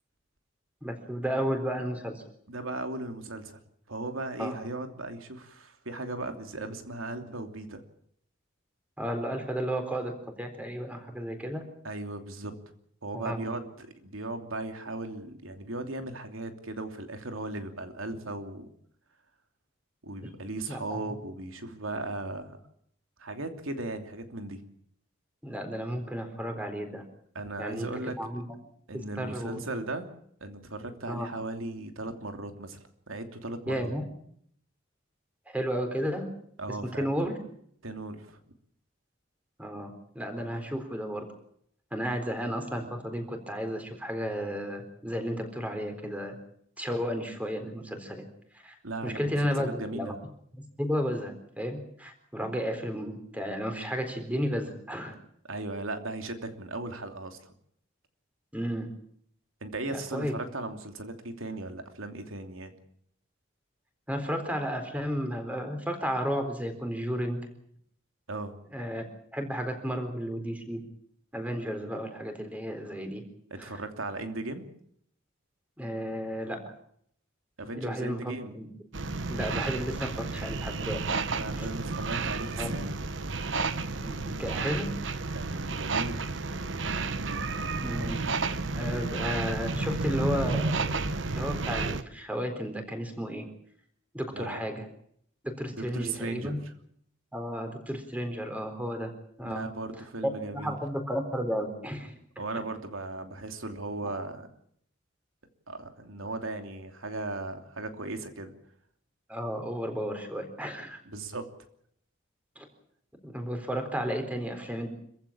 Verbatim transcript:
بس ده أول بقى المسلسل. ده بقى أول المسلسل. فهو بقى إيه، اه. هيقعد بقى يشوف في حاجة بقى في الذئاب اسمها ألفا وبيتا. اه، الألفا ده اللي هو قائد القطيع تقريبا أو حاجة زي كده. أيوه بالظبط. هو بقى اه. بيقعد بيقعد بقى يحاول، يعني بيقعد يعمل حاجات كده، وفي الآخر هو اللي بيبقى الألفا و... وبيبقى ليه لا. صحاب، وبيشوف بقى حاجات كده، يعني حاجات من دي. لا، ده أنا ممكن أتفرج عليه ده. أنا يعني عايز أنت أقول كده لك عندك إن ستار و... المسلسل ده أنا اتفرجت عليه اه. حوالي ثلاث مرات مثلا، عدته ثلاث مرات. ياه، حلو أوي كده. اه اسمه تين فعلا. وول. تين وولف. اه، لا ده أنا هشوفه ده برضه. أنا قاعد زهقان أصلا الفترة دي، كنت عايز أشوف حاجة زي اللي أنت بتقول عليها كده، تشوقني شوية للمسلسلات. لا هي مشكلتي إن أنا مسلسلات بزهق لما جميلة. بحس حلوة بزهق، فاهم؟ بروح جاي قافل بتاع، يعني مفيش حاجة تشدني بزهق. أيوة لا ده هيشدك من أول حلقة أصلا. امم. أنت إيه لا، أساسا، كويس. اتفرجت على مسلسلات إيه تاني ولا أفلام إيه تاني يعني؟ انا اتفرجت على افلام، اتفرجت على رعب زي كونجورينج. اه. أه. بحب حاجات مارفل ودي سي، افنجرز بقى والحاجات اللي هي زي دي. اتفرجت على إند جيم؟ أه، لا. افنجرز الوحيد اللي إند ما جيم. اتفرجتش لا، الوحيد اللي لسه ما اتفرجتش عليه لحد دلوقتي. لا ده أنا اتفرجت عليه في آه، السينما. كان حلو. كان جميل. مم. أه. آه، شفت اللي هو اللي هو بتاع الخواتم ده، كان اسمه ايه؟ دكتور آه، حاجة. دكتور دكتور سترينج تقريبا. سترينجر. اه، دكتور سترينجر، اه هو ده. ده اه. برضو فيلم بصراحة جميل. بحب الكاركتر ده أوي. وأنا برضو ب- بحسه اللي هو آه، إن هو ده يعني حاجة حاجة كويسة كده. اه، اوفر باور شوية. بالظبط. اتفرجت على ايه تاني افلام؟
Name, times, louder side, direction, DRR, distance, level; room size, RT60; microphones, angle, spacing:
voice 1, 0.8-2.2 4.4-4.5 9.0-11.6 13.1-13.4 20.2-20.3 20.7-21.0 25.4-27.0 27.6-27.9 28.2-28.4 28.9-29.6 31.1-31.3 33.7-34.0 35.5-36.3 36.7-37.4 39.6-41.3 41.9-46.4 46.8-48.2 48.5-48.8 49.0-50.1 50.6-55.2 58.5-58.9 59.9-60.3 64.1-67.4 68.7-69.0 69.3-70.8 71.3-73.2 73.6-73.8 75.8-76.6 77.8-78.2 78.5-78.7 79.3-81.0 81.6-81.7 82.6-82.7 84.0-84.9 87.8-88.3 88.7-93.5 94.1-94.9 95.4-96.6 97.3-99.1 99.4-99.7 100.5-102.1 104.0-104.2 109.3-111.0 112.6-112.7 113.2-114.9, equal, 5° right, 6 dB, 4.0 m, -33 dB
voice 2, 2.5-3.6 3.9-7.8 11.8-12.5 13.0-18.7 20.0-22.6 23.2-24.6 27.3-28.2 28.9-30.1 30.4-32.8 33.1-33.9 36.6-37.1 37.8-38.4 48.8-50.2 55.5-57.5 59.6-62.7 68.3-68.5 73.5-74.7 77.6-78.5 81.3-83.0 85.3-86.3 94.3-94.6 95.7-96.7 99.4-100.8 102.4-104.5 105.7-108.5 111.0-111.4, right 2 dB, 90° right, 6 dB, 2.9 m, -37 dB
sound 1, 78.9-92.0, right 3 dB, 65° right, 1.1 m, -31 dB
26.5 x 15.5 x 8.7 m, 0.68 s
head